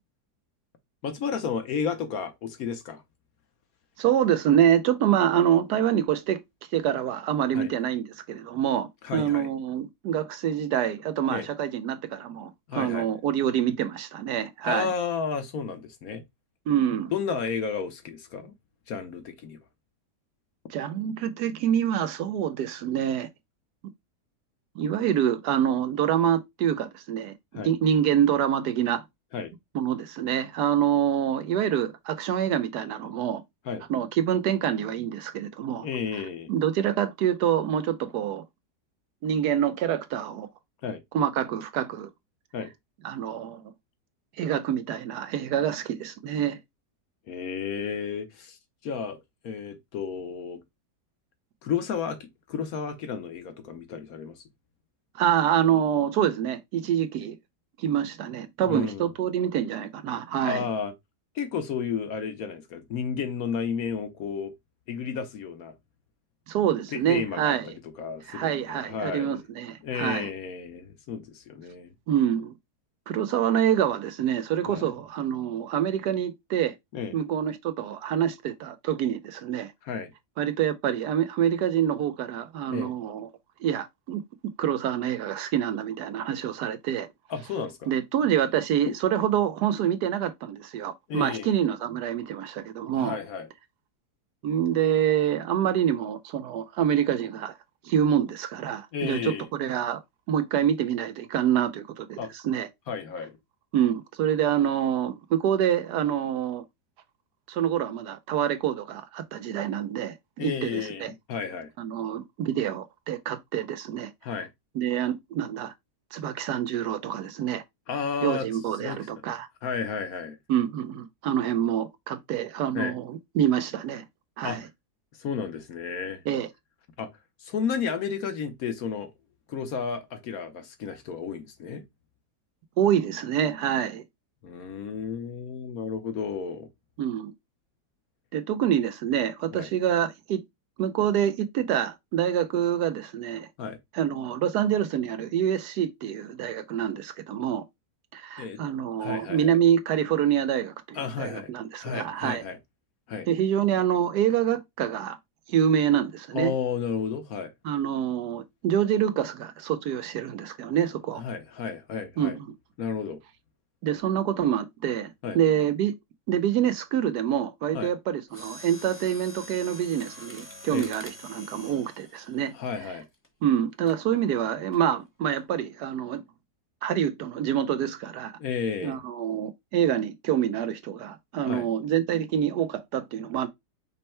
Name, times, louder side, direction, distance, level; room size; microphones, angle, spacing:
voice 1, 1.0-3.0 7.5-7.7 9.0-9.5 11.3-11.5 12.7-13.1 14.6-16.2 17.1-18.5 18.9-19.6 27.5-27.7 29.3-29.5 33.6-33.9 35.8-36.5 40.8-41.0 42.5-42.7 47.3-48.6 48.8-50.6 51.6-54.4 58.6-59.1 60.4-60.9 61.3-64.5 64.9-65.7 66.9-69.4 69.8-71.9 74.7-74.9 76.9-77.2 79.8-80.1 82.6-82.9 87.3-87.9 91.1-91.5 93.0-93.5 98.9-99.5 102.2-102.3 102.9-103.4 110.4-111.7 114.2-114.5 117.9-118.5 118.8-119.1 119.6-120.4 122.7-122.9 124.4-124.6 125.2-126.2 127.0-127.1 127.4-129.1 129.5-131.8 134.4-136.7 139.5-139.7 143.6-143.8 148.4-148.6 149.0-149.5 150.9-151.5 151.8-152.6 153.1-153.3 156.3-157.5 161.2-162.4 162.8-163.2 165.2-165.4 167.7-167.9 170.7-170.9 172.5-173.0 178.4-179.0 181.5-181.7, left 6 dB, 65° left, 1.1 m, -32 dB
voice 2, 4.0-6.4 6.7-14.9 16.7-17.1 20.7-23.3 24.8-27.3 27.6-29.0 29.7-33.4 33.9-35.9 36.5-38.4 39.2-40.5 41.1-42.1 43.0-43.6 44.4-46.6 55.2-57.4 57.8-60.6 66.5-67.7 68.3-70.3 72.1-72.5 73.1-76.8 77.1-79.7 80.4-83.3 83.6-84.2 84.6-87.1 87.9-93.2 94.4-97.5 97.8-99.3 99.6-100.0 100.3-102.2 102.4-102.7 103.7-106.6 107.5-111.1 111.8-114.1 114.8-115.7 116.1-117.6 118.2-119.5 120.5-124.0 124.4-124.6 126.3-126.5 132.8-134.0 137.0-137.3 138.3-140.4 140.8-143.5 143.9-147.6 148.1-152.4 153.3-155.2 155.5-156.5 157.6-161.2 162.2-162.5 163.8-165.9 166.3-172.5 173.4-176.2 176.8-178.4 178.8-183.5, right 10 dB, 75° right, 1.1 m, -26 dB
Mechanisms, 168.3-173.3 173.8-174.1 174.7-175.0 175.4-175.5, left 1 dB, 15° left, 0.8 m, -45 dB
5.4 x 2.1 x 4.2 m
omnidirectional pair, 1.8 m